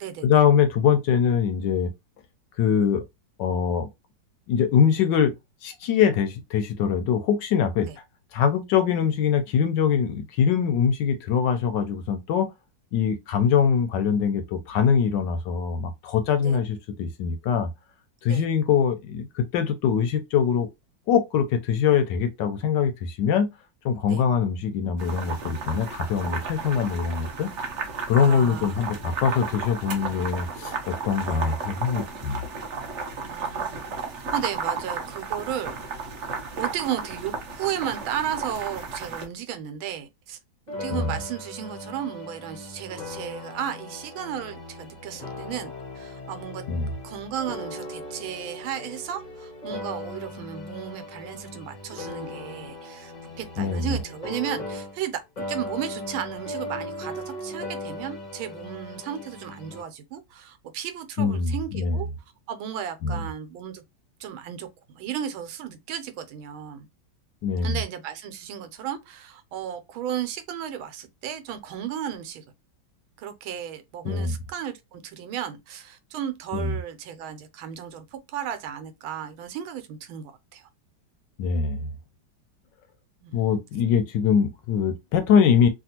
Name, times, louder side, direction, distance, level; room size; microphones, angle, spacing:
voice 1, 0.2-1.9 2.6-3.0 3.4-3.9 4.5-5.3 5.6-7.9 8.3-12.5 12.9-17.7 18.2-20.7 21.1-23.5 23.8-27.5 28.1-32.4 40.9-41.2 46.7-46.9 53.6-54.0 61.2-62.0 63.0-63.2 67.4-67.8 74.0-74.3 76.5-76.8 81.4-81.9 83.3-85.7, left 7 dB, 75° left, 1.1 m, -23 dB
sound 1, 25.0-39.2, right 5 dB, 55° right, 0.8 m, -33 dB
voice 2, 28.1-28.7 33.3-33.8 34.2-35.8 36.5-40.4 40.7-45.7 45.9-46.6 47.0-62.1 62.5-63.8 64.2-64.7 64.9-66.9 67.6-72.4 73.2-80.7 83.2-83.4, right 9 dB, 90° right, 1.5 m, -34 dB
sound 2, 40.7-55.1 55.4-59.8, left 2 dB, 45° left, 0.5 m, -38 dB
3.4 x 2.4 x 2.7 m
omnidirectional pair, 2.2 m